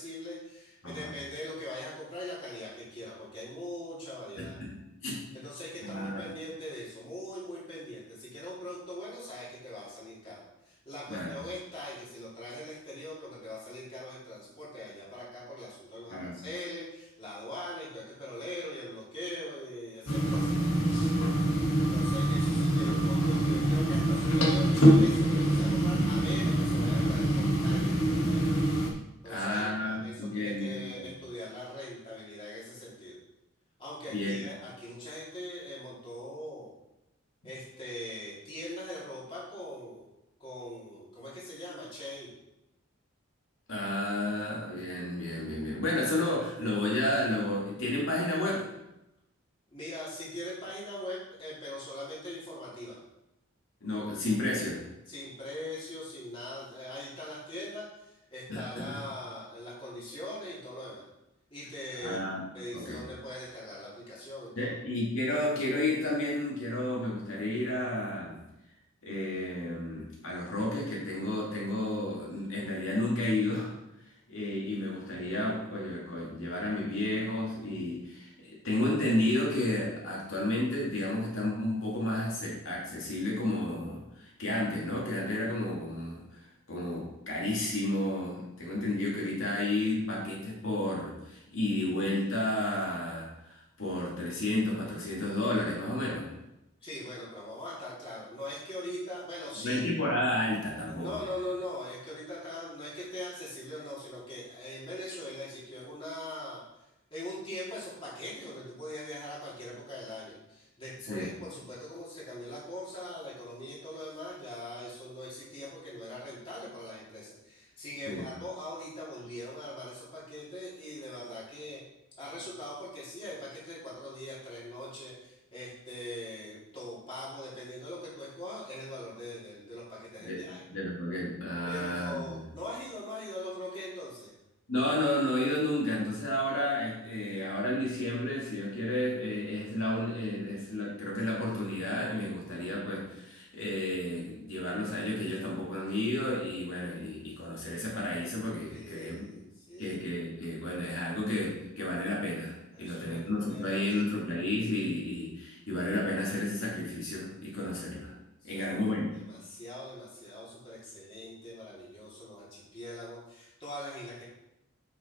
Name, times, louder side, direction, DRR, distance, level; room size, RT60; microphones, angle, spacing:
voice 1, 0.0-4.6 5.3-21.2 21.8-28.5 29.2-33.2 33.8-36.7 37.4-40.1 40.4-42.3 49.7-53.0 55.1-61.0 61.5-62.2 62.5-64.7 96.8-99.8 100.9-106.6 107.1-121.8 122.2-130.6 131.6-134.3 148.7-150.0 152.7-153.8 158.4-164.2, left 1 dB, 25° left, -7 dB, 2.6 m, -42 dB
voice 2, 0.8-1.1 4.4-5.2 5.8-6.3 11.1-11.4 16.1-16.4 29.2-31.1 34.1-34.5 43.7-48.7 53.8-54.8 58.5-59.0 62.0-62.5 62.7-63.0 64.6-68.4 69.0-73.8 74.3-96.3 99.6-101.2 111.0-111.3 118.1-118.3 130.2-130.4 130.7-132.5 134.7-149.3 149.8-158.1 158.4-159.1, left 1 dB, 75° left, -4 dB, 2.1 m, -32 dB
tire percussion solo, 20.1-28.9, right 1 dB, 90° left, 1.5 m, -25 dB
7.3 x 6.0 x 4.2 m, 0.89 s
head